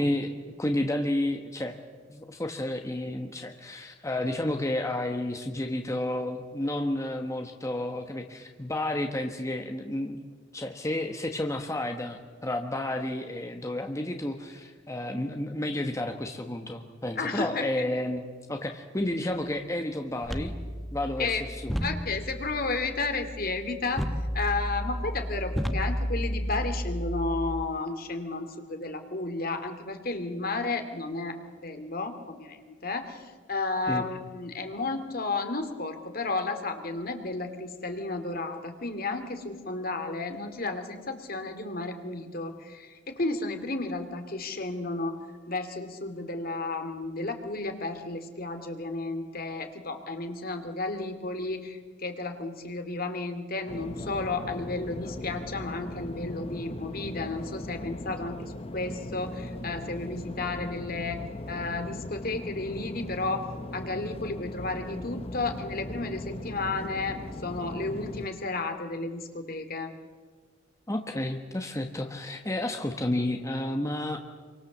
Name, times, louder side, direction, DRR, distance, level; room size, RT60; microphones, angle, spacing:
voice 1, 0.0-1.8 2.1-10.2 10.5-20.5 20.9-21.7 33.9-34.0 70.9-74.2, left 1 dB, 15° left, 5 dB, 1.2 m, -31 dB
voice 2, 17.2-17.8 21.2-21.4 21.8-24.1 24.3-31.4 31.6-45.2 45.5-61.2 61.5-69.9, left 3 dB, 55° left, 7 dB, 2.5 m, -33 dB
sound 1, 20.2-27.6, equal, ahead, 1.0 m, -32 dB
sound 2, 53.7-68.3, left 1 dB, 30° left, 1.0 m, -39 dB
27.5 x 24.0 x 7.3 m, 1.5 s
head